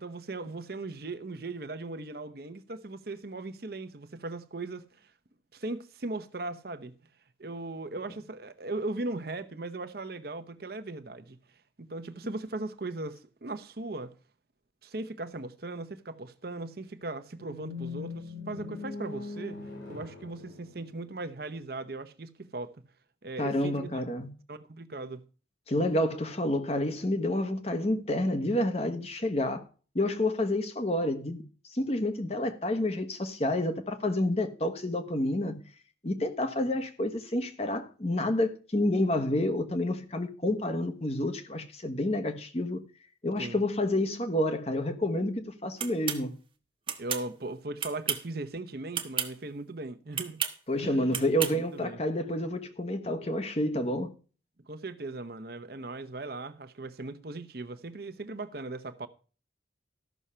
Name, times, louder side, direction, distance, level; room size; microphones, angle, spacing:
voice 1, 0.0-5.1 5.5-6.9 7.4-11.4 11.8-14.1 14.8-19.6 19.9-22.7 23.2-24.0 24.5-25.2 43.4-43.6 47.0-50.4 50.8-51.2 51.5-52.0 54.7-59.1, right 2 dB, 55° right, 0.8 m, -38 dB
sound 1, 17.4-21.5, left 3 dB, 60° left, 3.2 m, -41 dB
voice 2, 23.4-24.3 25.7-29.6 29.9-31.4 31.7-35.6 36.0-42.8 43.2-46.3 50.7-54.1, left 1 dB, 35° left, 1.1 m, -29 dB
sound 2, 45.8-46.2 46.9-47.2 47.8-48.3 48.9-49.3 50.1-50.5 51.1-51.5, right 8 dB, 30° right, 1.0 m, -31 dB
13.5 x 6.3 x 5.6 m
head